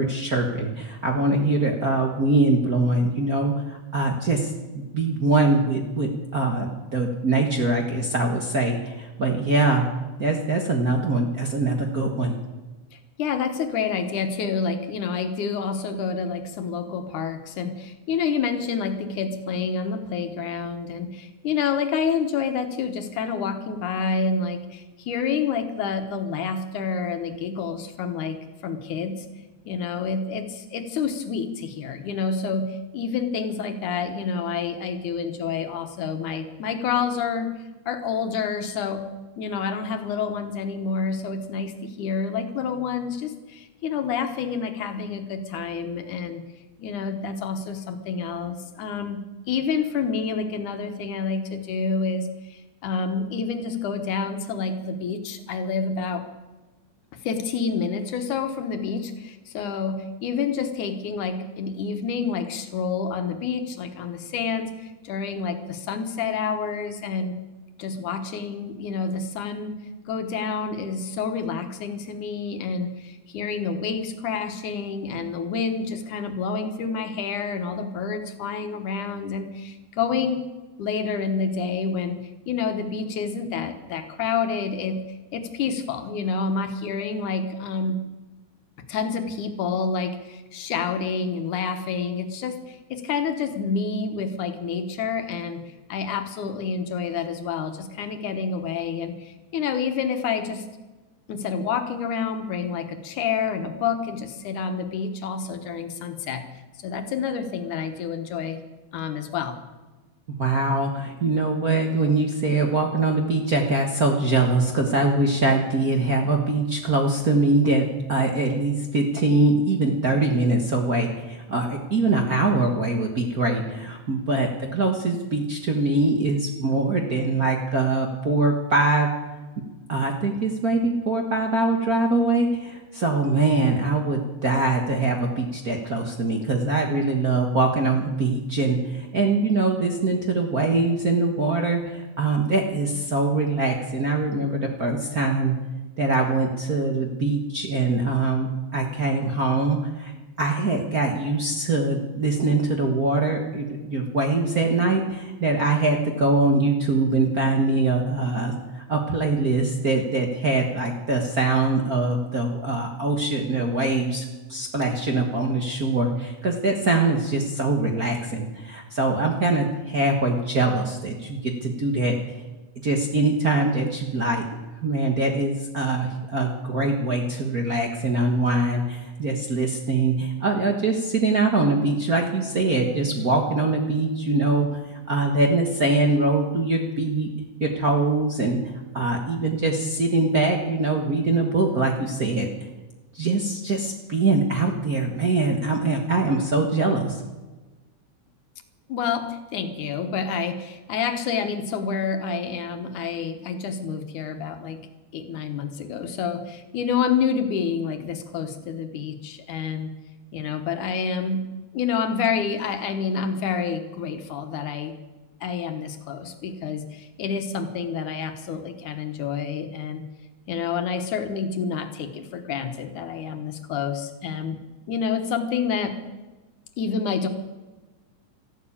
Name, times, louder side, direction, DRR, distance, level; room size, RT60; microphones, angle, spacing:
voice 1, 0.0-9.9 10.2-12.3 110.3-129.1 129.9-145.5 146.0-150.1 150.4-164.2 164.5-172.2 172.8-174.4 174.8-187.3 187.6-192.5 193.1-197.2, right 2 dB, 40° right, 2 dB, 1.4 m, -23 dB
voice 2, 12.9-29.3 29.7-37.5 37.9-39.0 39.4-46.4 46.8-56.3 57.2-67.4 67.8-69.8 70.1-80.4 80.8-82.2 82.5-88.0 88.9-95.6 95.9-100.7 101.3-106.5 106.8-108.6 108.9-109.6 198.9-204.8 205.1-209.9 210.3-211.5 211.7-214.9 215.4-220.0 220.5-224.6 224.9-226.0 226.8-227.3, left 6 dB, 90° left, 7 dB, 2.8 m, -28 dB
13.5 x 12.0 x 8.5 m, 1.2 s
omnidirectional pair, 3.4 m